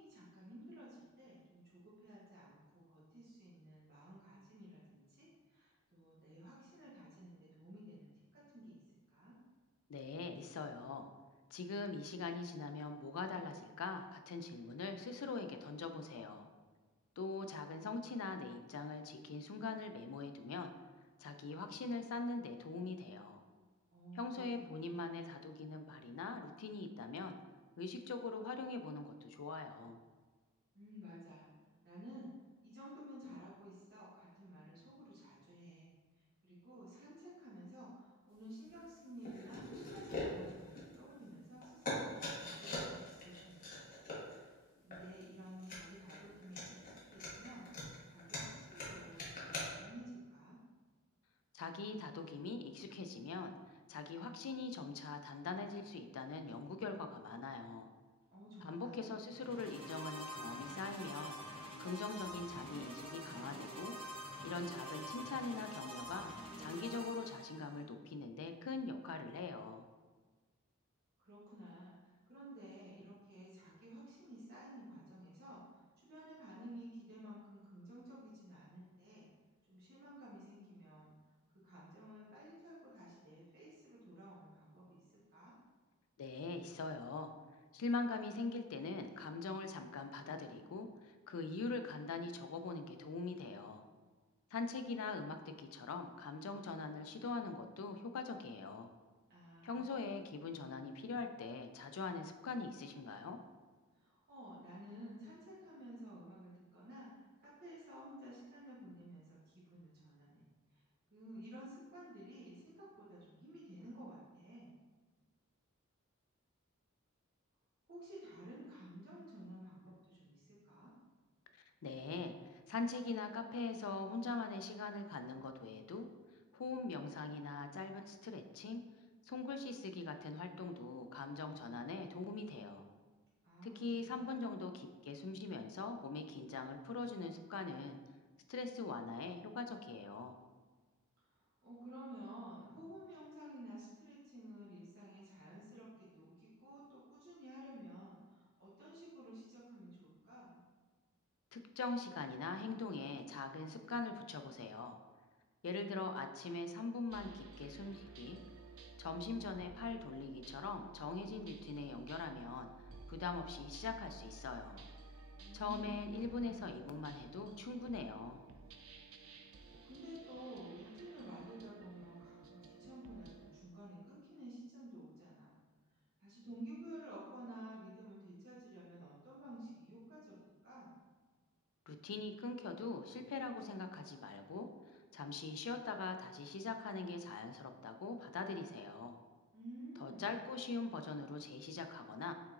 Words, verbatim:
잠깐 힘들어질 때 좀 조급해하지 않고 버틸 수 있는 마음가짐이라든지 또 내 확신을 다지는 데 도움이 되는 팁 같은 게 있을까? 네, 있어요. 지금 이 시간이 지나면 뭐가 달라질까? 같은 질문을 스스로에게 던져보세요. 또 작은 성취나 내 입장을 지킨 순간을 메모해 두면 자기 확신을 쌓는 데 도움이 돼요. 평소에 어. 본인만의 다독이는 말이나 루틴이 있다면 의식적으로 활용해 보는 것도 좋아요. 음, 맞아. 나는 "이 정도면 잘하고 있어." 같은 말을 속으로 자주 해. 그리고 산책하면서 오늘 신경 쓴 일이나 한 가지 나눠보는 게 떠오르면서 스스로에게 격려를 할 수 있었어. 근데 이런 자기 다독임이 반복되면 자기 확신도 더 강해질까? 자기 다독임이 익숙해지면 자기 확신이 점차 단단해질 수 있다는 연구 결과가 많아요. 어, 정말? 반복해서 스스로를 인정하는 경험이 쌓이면 긍정적인 자기인식이 강화되고, 이런 작은 칭찬이나 격려가 장기적으로 자신감을 높이는 데 큰 역할을 해요. 그렇구나. 그런데 이렇게 자기 확신이 쌓이는 과정에서 주변의 반응이 기대만큼 긍정적이지는 않을 때 좀 실망감이 생기면 그 감정을 빨리 털고 다시 내 페이스로 돌아오는 방법이 있을까? 네, 있어요. 실망감이 생길 때는 감정을 잠깐 받아들이고 그 이유를 간단히 적어보는 게 도움이 돼요. 산책이나 음악 듣기처럼 감정 전환을 시도하는 것도 효과적이에요. 아, 평소에 기분 전환이 필요할 때 자주 하는 습관이 있으신가요? 어, 나는 산책하면서 음악을 듣거나 카페에서 혼자 시간을 보내면서 기분을 전환해. 그, 이런 습관들이 생각보다 좀 힘이 되는 것 같아. 혹시 다른 감정 전환 방법도 좀 있을까? 네, 산책이나 카페에서 혼자만의 시간을 갖는 것 외에도 호흡 명상이나 짧은 스트레칭, 손글씨 쓰기 같은 활동도 감정 전환에 도움이 돼요. 아, 특히 삼 분 정도 깊게 숨 쉬면서 몸의 긴장을 풀어주는 습관은 스트레스 완화에 효과적이에요. 어, 그러면 호흡 명상이나 스트레칭을 일상에 자연스럽게 녹이고 또 꾸준히 하려면 어떤 식으로 시작하면 좋을까? 특정 시간이나 행동에 작은 습관을 붙여보세요. 예를 들어 아침에 삼 분만 깊게 숨쉬기, 점심 전에 팔 돌리기처럼 정해진 루틴에 연결하면 부담 없이 시작할 수 있어요. 처음엔 음, 일 분에서 이 분만 해도 충분해요. 근데 또 루틴을 만들다 보면 가끔 귀찮거나 또 중간에 끊기는 시점도 오잖아. 다시 동기부여를 얻거나 리듬을 되찾으려면 어떤 방식이 효과적일까? 루틴이 끊겨도 실패라고 생각하지 말고 잠시 쉬었다가 다시 시작하는 게 자연스럽다고 받아들이세요. 더 음. 짧고 쉬운 버전으로 재시작하거나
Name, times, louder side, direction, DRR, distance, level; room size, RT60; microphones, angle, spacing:
voice 1, 0.0-8.8 9.1-9.3 23.9-25.2 30.7-31.5 31.8-32.3 32.6-35.9 36.2-44.0 44.3-50.6 58.3-59.1 71.2-79.3 79.7-81.2 81.5-85.0 85.3-85.5 99.3-100.0 103.9-110.4 110.7-110.8 111.1-114.7 117.9-120.9 133.4-134.5 141.3-150.6 165.4-166.9 169.5-175.5 176.2-181.0 189.5-190.4, right 1 dB, 45° right, -8 dB, 1.1 m, -54 dB
voice 2, 9.9-11.1 11.5-16.5 17.2-20.7 21.2-23.4 24.2-27.4 27.8-30.0 51.5-53.6 53.9-57.9 58.6-61.4 61.8-66.3 66.6-69.9 86.2-87.3 87.7-93.9 94.5-98.9 99.6-103.4 121.5-126.1 126.5-128.8 129.3-132.9 133.6-138.0 138.5-140.4 151.5-155.0 155.6-158.4 159.0-162.7 163.1-164.9 165.5-168.4 181.9-189.2 190.0-192.3, left 4 dB, 80° left, 8 dB, 0.4 m, -43 dB
sound 1, 38.7-38.9 39.2-41.4 41.6-49.7, left 2 dB, 40° left, 1.1 m, -44 dB
sound 2, 59.3-67.8, equal, 25° right, 0.7 m, -48 dB
sound 3, 157.1-173.6, right 4 dB, 80° right, 0.4 m, -56 dB
5.8 x 3.7 x 2.5 m, 1.3 s
head